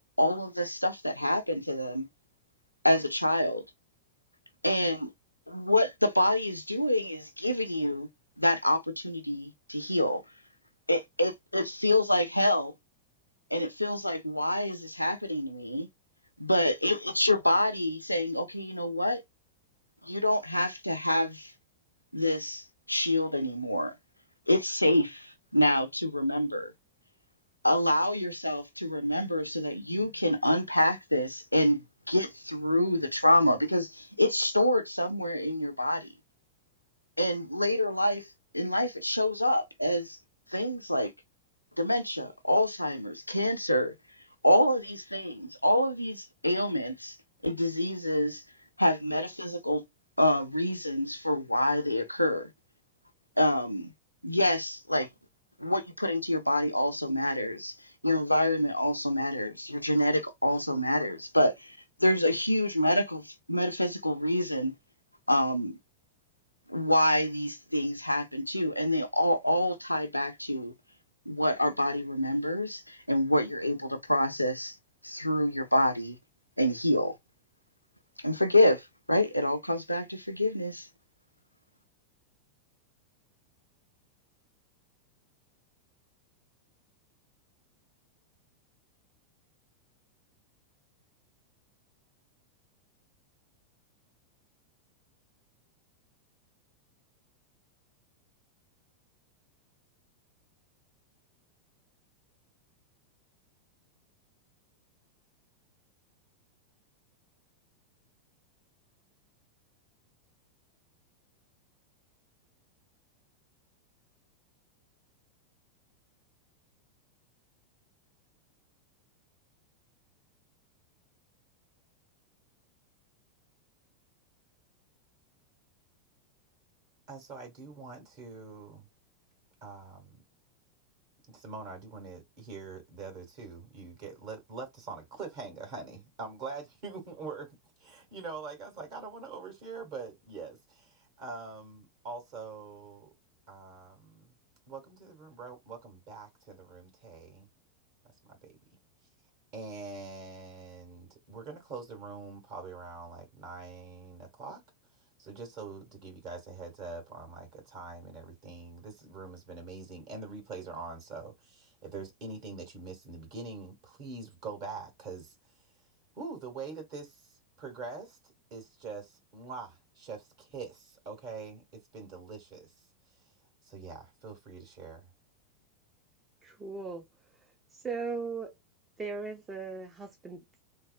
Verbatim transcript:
all of this stuff that happened to them as a child. And what the body is doing is giving you that opportunity to heal. It, it, it feels like hell, and it feels like, why is this happening to me? But it, it's your body saying, okay, you know what? You don't have to have this shield anymore. It's safe now to remember. Allow yourself to remember so that you can unpack this and get through the trauma, because it's stored somewhere in your body. And later life, in life, it shows up as things like dementia, Alzheimer's, cancer. All of these things, all of these ailments and diseases have metaphysical uh, reasons for why they occur. Um, yes, like what you put into your body also matters. Your environment also matters. Your genetic also matters. But there's a huge medical, metaphysical reason um, why these things happen too. And they all, all tie back to what our body remembers and what you're able to process through your body and heal and forgive, right? It all comes back to forgiveness. Uh, so I do want to, um, Simona, I do want to hear the other two. You get le- left us on a cliffhanger, honey. I'm glad you were, you know, like I was like, I don't want to overshare, but yes. Um, also, um, welcome to the room, bro. Welcome back to the room, Tay. That's my baby. And we're going to close the room probably around like nine o'clock. So just so to give you guys a heads up on like a time and everything, this room has been amazing and the replays are on. So if there's anything that you missed in the beginning, please go back, because ooh, the way that this progressed is just mwah, chef's kiss. Okay, it's been delicious. So yeah, feel free to share. Cool. So there is a husband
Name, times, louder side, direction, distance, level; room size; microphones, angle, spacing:
voice 1, 0.2-2.1 2.8-3.6 4.6-5.1 5.5-8.1 8.4-10.2 10.9-12.7 13.5-15.9 16.4-19.2 20.0-21.5 22.1-23.9 24.5-26.7 27.6-31.8 32.1-36.1 37.2-38.3 38.5-40.2 40.5-41.1 41.8-43.9 44.4-47.2 47.4-48.4 48.8-49.8 50.2-52.5 53.4-53.9 54.2-55.1 55.6-57.7 58.0-64.7 65.3-65.7 66.7-70.7 71.3-74.7 75.0-76.2 76.6-77.1 78.2-80.9, left 1 dB, 90° left, 0.4 m, -27 dB
voice 2, 127.1-128.9 129.6-130.2 131.3-143.1 143.5-144.3 144.7-147.5 148.3-148.5 149.5-154.6 155.2-165.3 166.2-168.2 168.5-172.7 173.6-175.0, right 4 dB, 45° right, 1.3 m, -44 dB
voice 3, 176.4-177.0 177.3-178.6 179.0-180.6, right 4 dB, 15° right, 0.5 m, -38 dB
3.3 x 2.1 x 2.3 m
figure-of-eight pair, 90°, 0 cm